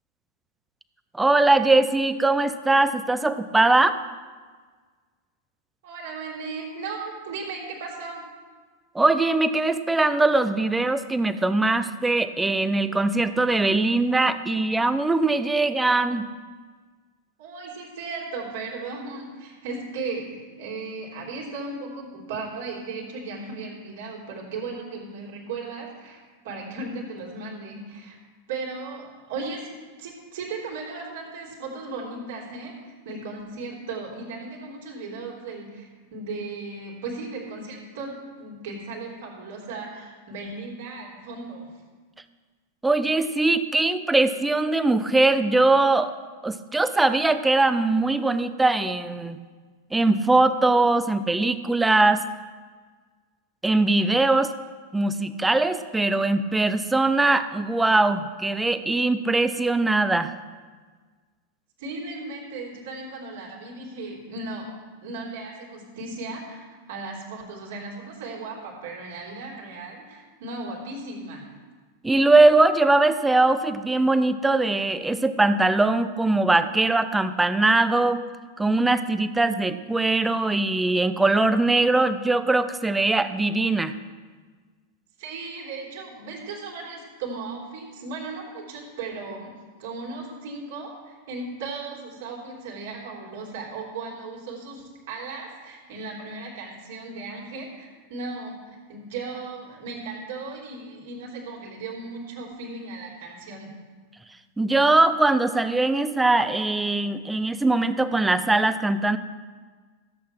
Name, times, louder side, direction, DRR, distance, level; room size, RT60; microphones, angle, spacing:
voice 1, 1.1-4.0 8.9-16.3 42.8-46.1 46.4-49.4 49.9-52.2 53.6-54.5 54.9-60.3 72.0-78.2 78.6-83.9 104.6-109.2, right 2 dB, 10° right, 12 dB, 0.6 m, -21 dB
voice 2, 5.8-8.3 17.4-28.2 28.5-41.7 61.8-64.7 65.0-71.5 85.2-89.5 89.8-103.7, right 3 dB, 55° right, -2 dB, 3.4 m, -36 dB
15.0 x 8.5 x 6.0 m, 1.5 s
figure-of-eight pair, 90°, 0 cm